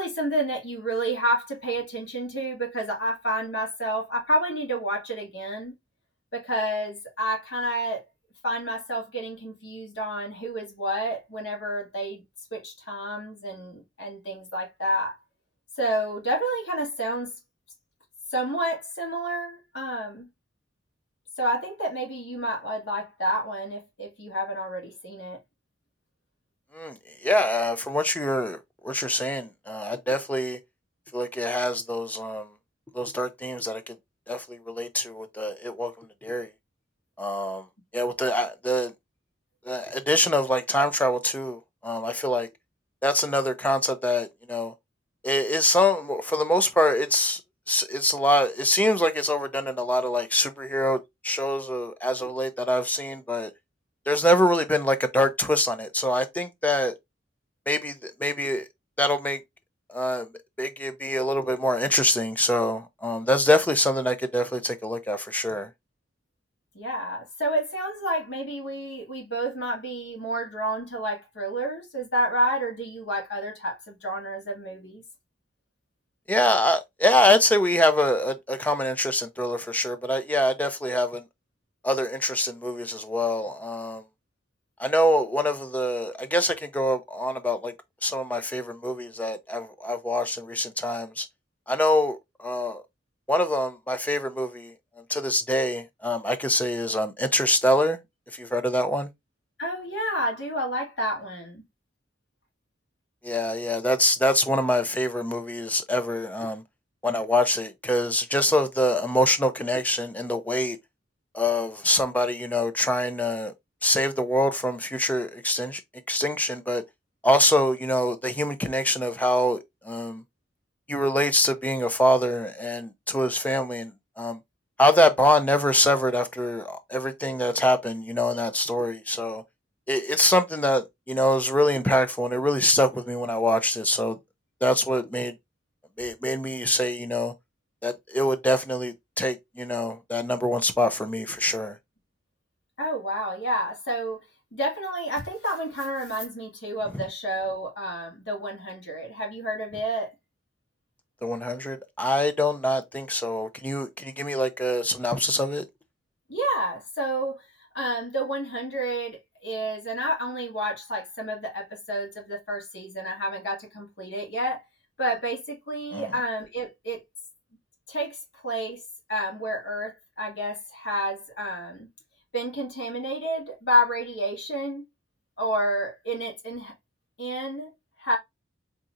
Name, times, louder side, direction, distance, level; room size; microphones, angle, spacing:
voice 1, 0.0-5.7 6.3-8.0 8.4-12.2 12.5-15.2 15.8-17.3 18.3-20.3 21.4-25.4 66.7-75.0 99.6-101.6 142.8-144.2 144.5-150.1 156.3-157.4 157.7-164.6 165.0-167.0 167.9-168.2 168.4-168.8 169.1-171.9 172.3-174.8 175.4-176.7 177.2-177.7 178.0-178.2, right 1 dB, 70° left, 2.3 m, -29 dB
voice 2, 26.7-30.6 31.1-32.5 32.9-33.9 34.3-36.5 37.2-37.6 37.9-38.9 39.6-42.5 43.0-44.7 45.2-47.4 47.7-53.5 54.1-56.9 57.7-58.7 59.0-59.4 59.9-60.3 60.6-65.7 76.3-81.2 81.8-84.0 84.8-87.7 88.0-91.3 91.7-92.8 93.3-94.7 95.1-98.0 98.3-99.1 103.2-106.6 107.0-110.8 111.3-113.5 113.8-115.8 116.1-116.8 117.2-120.2 120.9-124.4 124.8-129.4 129.9-134.2 134.6-135.3 136.0-137.3 137.8-141.8 146.9-147.0 151.2-155.6 165.9-166.1, left 1 dB, 10° left, 0.5 m, -24 dB
4.3 x 3.7 x 2.5 m
head